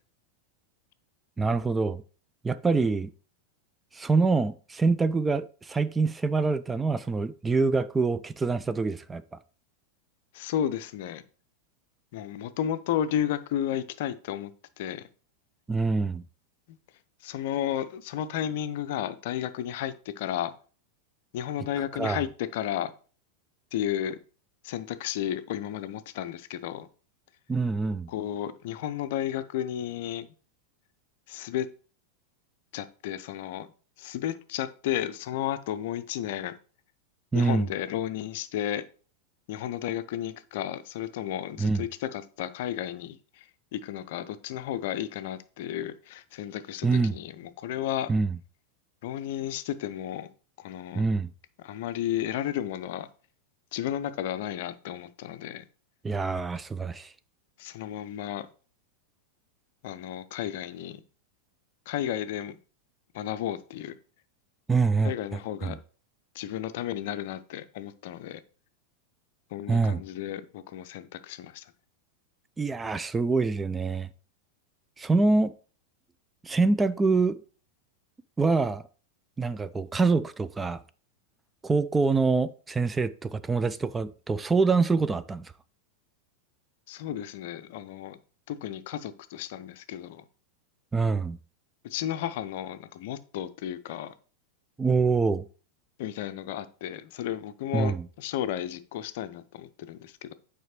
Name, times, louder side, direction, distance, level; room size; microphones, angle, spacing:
voice 1, 1.4-2.0 2.4-3.1 3.9-9.2 15.7-16.2 22.0-22.2 27.5-28.1 37.3-37.7 41.6-41.8 46.8-47.2 48.1-48.3 50.9-51.3 56.0-57.1 64.7-65.1 65.6-65.8 69.7-70.0 72.6-74.1 75.0-75.5 76.4-77.4 78.4-78.8 79.4-80.8 81.6-85.5 90.9-91.4 94.8-95.4 97.7-98.0, right 4 dB, 15° right, 0.3 m, -25 dB
voice 2, 10.3-11.2 12.1-14.5 14.8-15.1 16.7-16.8 17.2-20.5 21.3-22.9 23.7-24.2 24.6-26.9 28.1-30.3 31.3-31.7 32.7-33.7 34.0-36.5 37.3-38.8 39.5-43.5 43.7-48.1 49.0-50.3 50.6-51.0 51.6-53.1 53.7-55.6 57.6-58.5 59.8-61.0 61.9-62.6 63.1-63.9 65.0-65.8 66.3-68.4 69.5-71.7 86.9-88.2 88.5-90.2 91.8-94.1 96.0-100.3, left 11 dB, 50° left, 0.5 m, -33 dB
9.1 x 4.8 x 3.0 m
figure-of-eight pair, 90°, 0 cm